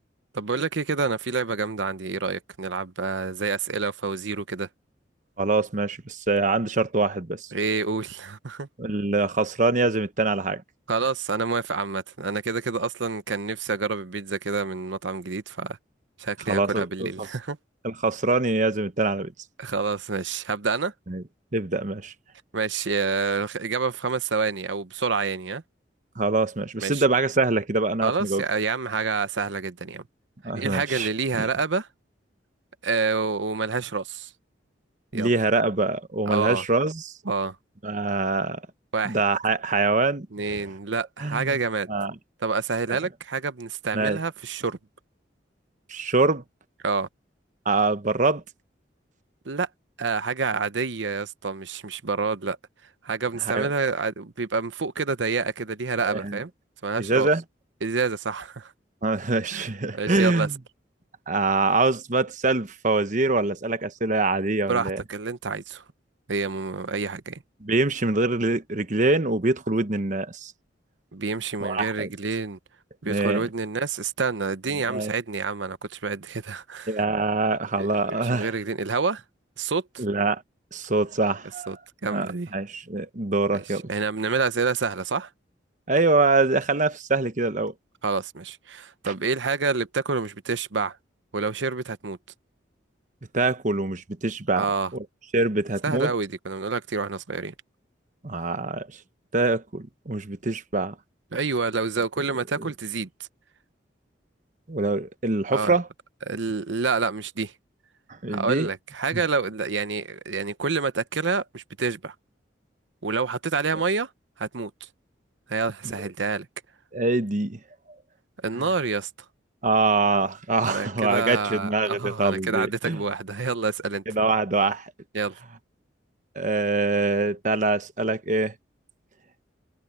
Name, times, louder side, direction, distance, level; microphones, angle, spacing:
voice 1, 0.3-4.7 7.5-8.7 10.9-15.8 16.2-17.6 19.6-20.9 22.5-25.6 26.8-27.0 28.0-30.0 30.5-31.9 32.8-34.3 35.1-35.3 36.3-36.6 37.3-37.6 38.9-39.2 40.3-41.9 42.4-44.8 46.8-47.1 49.5-49.7 50.0-52.6 53.0-56.5 56.8-57.3 57.8-58.7 59.5-59.7 59.9-60.5 64.7-65.8 66.3-67.4 71.1-72.6 73.0-77.0 77.8-79.2 79.6-80.0 81.7-81.8 82.0-82.5 83.5-85.3 88.0-91.0 91.3-92.2 94.6-94.9 95.8-97.5 101.3-103.1 105.5-105.8 106.3-107.5 108.3-112.1 113.0-114.1 114.4-114.7 115.5-116.5 118.4-119.1 120.6-124.0 125.1-125.3, right 4 dB, 80° right, 0.9 m, -28 dB
voice 2, 5.4-7.5 8.8-10.6 16.5-16.9 17.8-19.3 21.1-21.2 21.5-22.1 26.2-28.4 30.4-31.1 31.4-31.5 35.1-37.1 37.8-38.6 39.0-40.6 41.2-41.6 41.9-42.1 42.9-43.0 43.9-44.2 45.9-46.4 47.7-48.4 53.4-53.7 56.0-56.4 57.0-57.4 59.0-60.5 61.3-65.0 67.6-70.5 71.6-72.1 73.0-73.5 74.9-75.1 76.9-78.5 80.0-80.4 80.7-81.8 82.1-83.9 85.9-87.7 89.0-89.1 93.3-94.6 94.9-95.0 95.3-96.1 98.2-98.9 99.3-100.9 102.6-102.7 104.7-105.9 108.2-108.7 109.1-109.2 116.9-117.6 119.6-123.0 124.1-124.9 126.4-128.5, right 3 dB, 40° right, 1.0 m, -24 dB
head